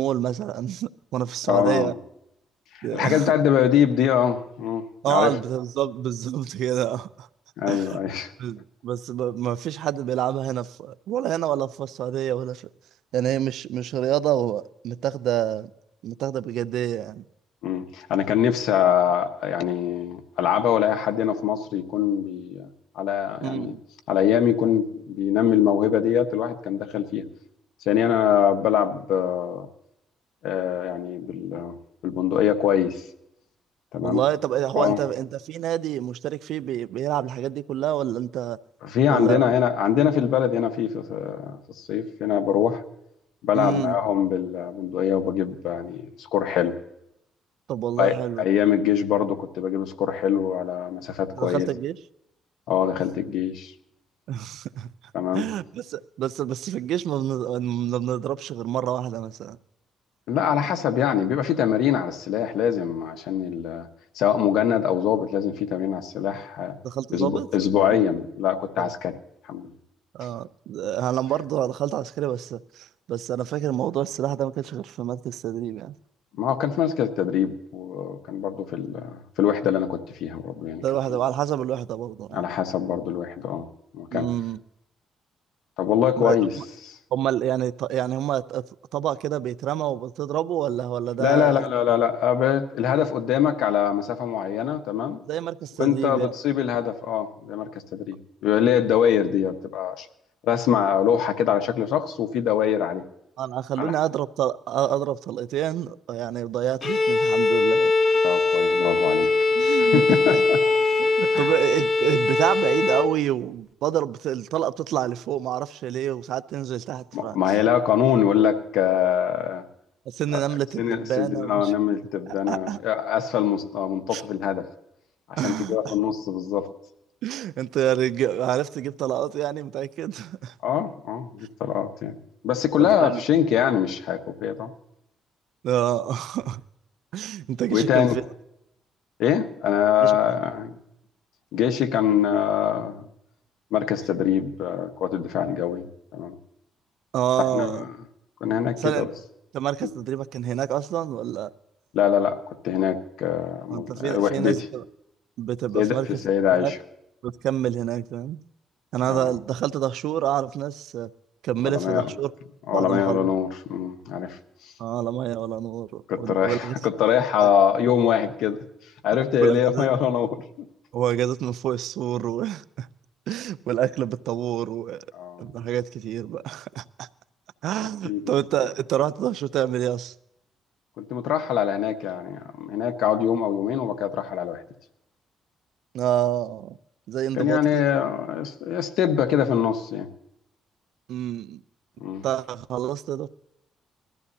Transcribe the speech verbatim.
مول مثلا وانا في السعوديه. اه الحاجات بتاعت الدباديب دي اه اه اه عارف. بالظبط بالظبط كده. ايوه ايوه بس ب- ما فيش حد بيلعبها هنا في ولا هنا ولا في السعوديه ولا في، يعني هي مش مش رياضه متاخده متاخده بجديه يعني. مم. انا كان نفسي آه، يعني العبها، ولا حد هنا في مصر يكون بي على يعني امم على ايام يكون بينمي الموهبه ديت، الواحد كان دخل فيها. ثانيا انا بلعب آه، آه، يعني بال- بالبندقيه كويس. تمام. والله طب إيه، هو انت اه انت في نادي مشترك فيه بي- بيلعب الحاجات دي كلها ولا انت في ولا؟ عندنا هنا عندنا في البلد هنا في في في الصيف هنا بروح بلعب امم معاهم بالبندقيه وبجيب يعني سكور حلو. طب والله حلو. ايام الجيش برضو كنت بجيب سكور حلو على مسافات دخلت كويسه. الجيش؟ اه دخلت الجيش. تمام. بس بس بس في الجيش ما بن- ما بنضربش غير مرة واحدة مثلا. لا على حسب، يعني بيبقى في تمارين على السلاح لازم عشان ال... سواء مجند او ضابط لازم في تمارين على السلاح آه، دخلت أسبوع... ضابط؟ اسبوعيا. لا كنت عسكري الحمد لله. اه انا برضه دخلت عسكري، بس بس انا فاكر موضوع السلاح ده ما كانش غير في مركز تدريب يعني. ما هو كان في مركز التدريب، وكان برضو في ال... في الوحده اللي انا كنت فيها برضو، يعني ده كان الواحد في على حسب الوحدة برضه على اه. حسب برضو الوحده اه مكان. امم طب والله ما- كويس. هم ال- يعني ط- يعني هم ط- طبق كده بيترمى وبتضربه ولا ولا لا لا لا ده لا لا لا أبد. الهدف قدامك على مسافة معينة. تمام. زي مركز وانت تدريب يعني؟ بتصيب الهدف اه زي مركز تدريب، بيبقى اللي هي الدوائر دي بتبقى ش- رسمة لوحة كده على شكل شخص وفي دوائر عليه. انا على خلوني حسب. اضرب طل... اضرب طلقتين يعني، ضيعت الاتنين الحمد لله. طب كويس برافو عليك. طب الت- البتاع بعيد قوي وبضرب بت- الطلقه بتطلع لفوق ما اعرفش ليه، وساعات تنزل تحت ف ما ما هي لها قانون يقول لك آه، سن نمله سن الدبانه سن آه، ومش نمل التبانة أسفل مست- آه، منتصف الهدف عشان تجيبها في النص بالظبط. انت يعني ج- عرفت تجيب طلقات يعني متاكد؟ اه اه دي الطلقات يعني، بس طب كلها في حلو. شنك يعني مش حاجة طبعا. اه انت وايه جيشك كان تاني؟ فين؟ ايه جيشك كان انا جيشي كان آه، مركز تدريب آه، قوات الدفاع الجوي. تمام. فاحنا اه كنا هناك كده ثانية، بس. انت مركز تدريبك كان هناك اصلا ولا؟ لا لا لا كنت هناك آه، انت م- في في ناس وحدتي بتبقى بتبقى في سيدة في مركز السيدة عائشة. هناك بتكمل هناك فاهم. انا د- اه دخلت دهشور، اعرف ناس كملت في علماء دهشور بعد ما علماء ولا خلص. نور مم، عارف. اه لا ميه ولا نور كنت وال- رايح والاجازات كنت رايح آه، يوم واحد كده. عرفت هي ليه ميه والاجازات ولا نور. واجازات من فوق السور و... والاكل بالطابور و... اه حاجات كتير بقى. طب حبيبي. انت انت رحت دهشور تعمل ايه اصلا؟ كنت مترحل على هناك، يعني هناك اقعد يوم او يومين وبعد كده اترحل على وحدتي. اه زي كان انضباط يعني كده. آه، ستيب كده في النص يعني. امم انت مم. خلصت ده؟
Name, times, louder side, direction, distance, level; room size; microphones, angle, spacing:
voice 1, 0.0-1.9 2.8-3.3 5.0-7.3 7.7-8.0 8.4-12.7 13.1-15.7 16.0-17.2 23.4-23.8 34.0-38.6 39.1-39.5 43.5-44.0 47.7-48.4 51.4-52.0 54.3-54.9 55.3-59.6 66.8-67.5 67.9-68.1 68.8-68.9 70.1-75.9 80.8-82.4 84.1-84.6 86.2-86.4 87.1-88.6 88.9-91.6 95.3-96.3 103.4-107.9 109.6-110.4 111.0-117.4 120.1-121.7 122.5-122.8 124.1-124.2 125.4-126.0 127.2-130.5 132.8-133.2 135.6-136.6 137.1-138.1 140.0-140.4 147.1-147.8 148.8-149.1 149.5-151.5 153.7-154.8 155.4-156.2 156.6-156.7 157.2-158.4 158.9-161.1 161.4-162.3 162.7-163.3 164.8-166.7 167.4-167.5 169.4-169.9 170.9-172.9 173.3-175.0 175.4-177.1 177.6-180.1 185.9-186.8 187.1-187.8 191.1-191.6 192.2-193.3, right 11 dB, 80° right, 0.5 m, -27 dB
voice 2, 1.5-1.9 2.8-5.4 7.6-8.3 17.6-22.7 22.9-23.7 24.1-27.3 27.9-29.7 30.4-31.8 32.0-33.0 33.9-34.2 34.8-35.0 38.8-42.8 43.4-46.7 48.0-51.7 52.7-53.7 55.1-55.5 60.3-63.9 64.1-66.8 67.1-69.1 69.5-69.7 76.4-80.8 81.1-81.2 82.3-83.7 83.9-84.3 85.8-86.5 86.8-87.0 91.2-95.2 95.8-100.1 100.4-103.0 103.8-103.9 108.2-109.3 109.8-110.6 111.3-111.5 117.1-119.6 120.3-120.4 120.8-124.7 125.3-126.7 130.6-132.2 132.4-134.7 137.7-138.2 139.2-140.8 141.5-143.0 143.7-145.9 146.1-146.4 147.5-147.9 148.4-149.1 151.9-152.4 152.6-154.6 155.7-156.0 156.2-156.8 159.1-159.3 161.6-162.1 162.7-164.4 166.1-168.6 169.0-170.7 175.1-175.5 178.0-178.4 181.0-184.6 187.4-190.1 192.0-192.2, left 9 dB, 85° left, 1.2 m, -23 dB
Bowed string instrument, 106.8-113.2, left 3 dB, 40° left, 1.1 m, -21 dB
21.0 x 14.0 x 2.7 m
cardioid pair, 90°, 0 cm